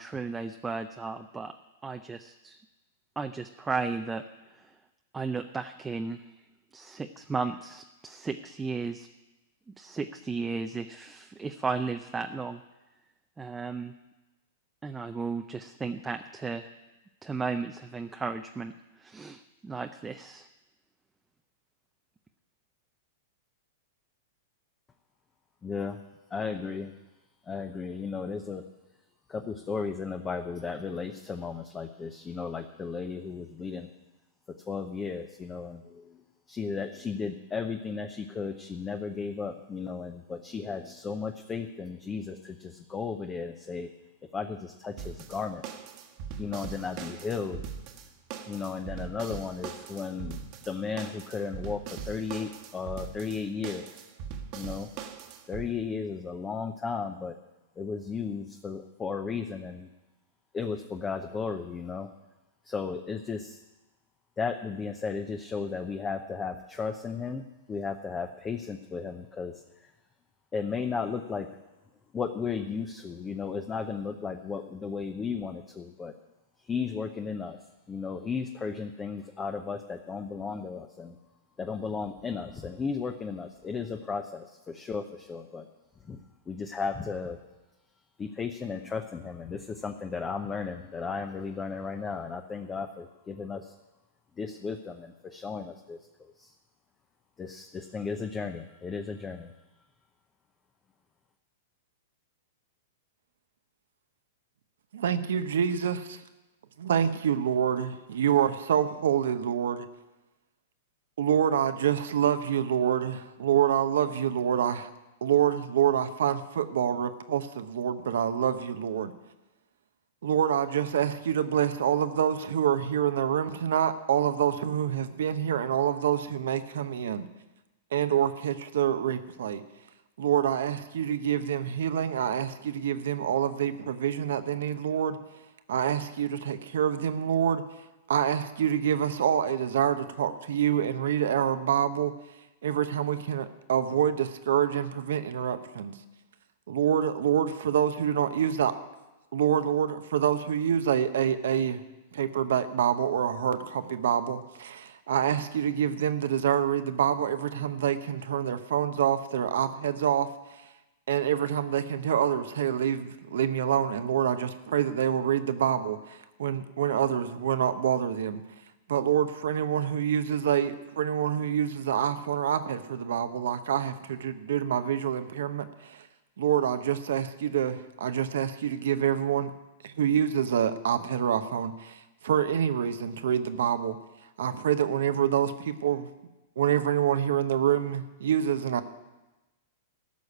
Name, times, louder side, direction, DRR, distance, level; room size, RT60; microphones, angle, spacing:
voice 1, 0.0-1.5 1.8-2.6 3.2-4.2 4.6-4.7 5.1-6.2 6.7-9.1 9.8-12.6 13.4-13.9 14.8-16.6 17.2-18.7 19.0-20.5, right 4 dB, 15° right, 6 dB, 0.6 m, -34 dB
voice 2, 25.6-26.0 26.3-26.9 27.5-28.6 29.3-33.9 34.7-35.8 36.5-42.5 42.9-43.9 44.3-45.6 46.4-47.6 48.5-50.4 50.7-51.8 52.1-53.8 54.5-54.9 55.5-57.3 57.8-59.9 60.5-62.1 62.7-63.4 64.4-67.4 67.7-69.5 70.5-71.5 72.1-76.1 76.7-77.6 77.9-81.1 81.6-84.4 84.8-85.0 85.3-85.6 86.1-86.2 86.5-87.4 88.2-93.6 94.4-95.1 95.3-96.0 97.4-99.5, left 5 dB, 20° left, 5 dB, 0.8 m, -34 dB
sound 1, 45.0-55.7, right 7 dB, 45° right, 1.4 m, -41 dB
voice 3, 104.9-106.2 106.8-109.8 111.2-114.9 115.2-119.1 120.2-127.3 127.9-129.6 130.2-135.2 135.7-137.6 138.1-142.1 142.6-145.9 146.7-148.7 149.3-151.8 152.1-160.3 161.1-168.4 168.9-176.0 176.4-179.5 179.8-182.0 182.2-184.0 184.4-186.1 186.6-188.8, right 9 dB, 75° right, 11 dB, 0.9 m, -26 dB
13.5 x 6.5 x 9.8 m, 1.0 s
hypercardioid pair, 120°, 0 cm